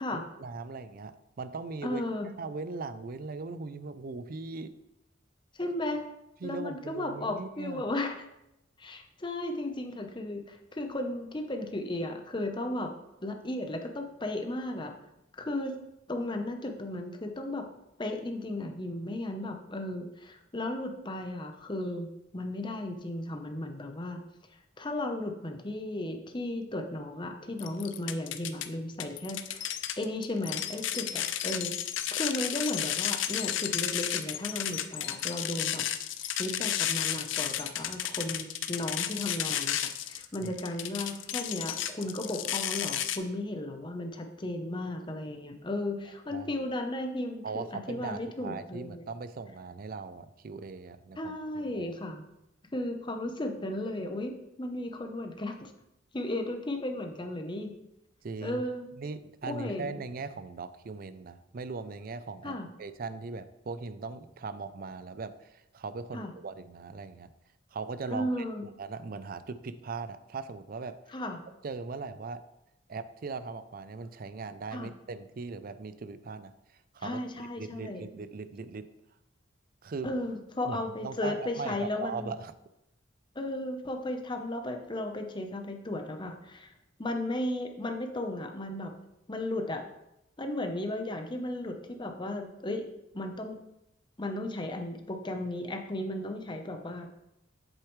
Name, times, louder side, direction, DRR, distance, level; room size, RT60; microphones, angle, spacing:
voice 1, 0.1-2.0 2.4-4.7 6.4-7.8 40.4-40.5 46.3-46.7 47.4-51.9 58.2-58.6 59.0-67.3 67.7-71.0 71.6-72.4 72.9-76.5 76.9-78.9 79.8-80.1 80.7-82.5, right 4 dB, 45° right, 13 dB, 0.4 m, -39 dB
voice 2, 1.8-2.3 5.6-6.1 6.4-8.3 8.8-12.9 13.2-14.9 15.4-15.7 16.1-17.6 18.0-22.1 22.3-24.2 24.8-35.8 36.4-49.1 51.2-52.2 52.7-55.7 56.1-57.7 58.4-58.9 59.4-59.9 62.4-62.7 66.1-66.3 68.1-68.7 71.1-71.4 74.7-74.9 77.0-78.1 80.0-82.3 83.3-86.7 87.0-88.9 89.3-89.8 90.4-92.9 93.1-93.6 94.2-97.1, left 1 dB, 25° left, 4 dB, 0.8 m, -35 dB
sound 1, 27.6-28.7 29.0-43.2, left 11 dB, 70° left, 0.5 m, -32 dB
8.1 x 6.8 x 3.1 m, 0.87 s
head